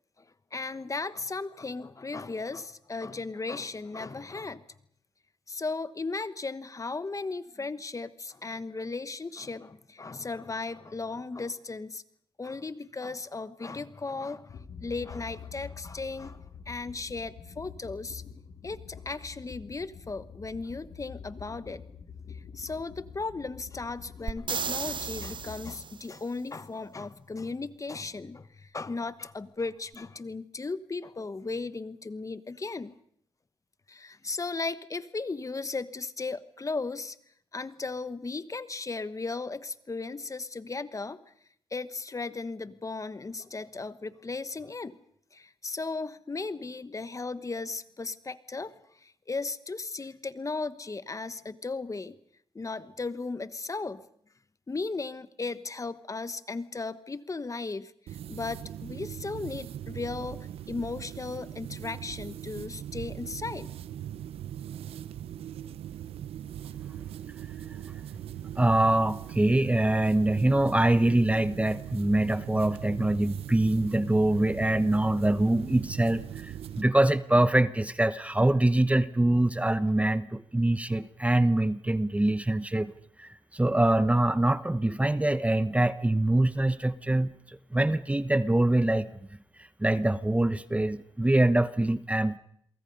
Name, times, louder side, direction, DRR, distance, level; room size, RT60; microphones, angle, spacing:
voice 1, 0.5-4.6 5.5-12.0 12.4-18.2 18.6-21.8 22.3-32.9 33.9-37.2 37.5-41.2 41.7-45.0 45.3-52.2 52.5-54.0 54.7-63.7, left 3 dB, 35° left, 13 dB, 1.3 m, -36 dB
sound 1, 14.5-25.7, left 6 dB, 75° left, 5.7 m, -46 dB
sound 2, 24.3-26.1 29.9-30.0, right 6 dB, 55° right, 1.1 m, -34 dB
sound 3, 58.1-76.8, right 10 dB, 85° right, 0.9 m, -40 dB
voice 2, 68.6-82.9 83.2-89.1 89.8-92.4, right 1 dB, 15° right, 14 dB, 1.0 m, -24 dB
28.5 x 23.0 x 5.5 m, 0.67 s
cardioid pair, 60°, 10 cm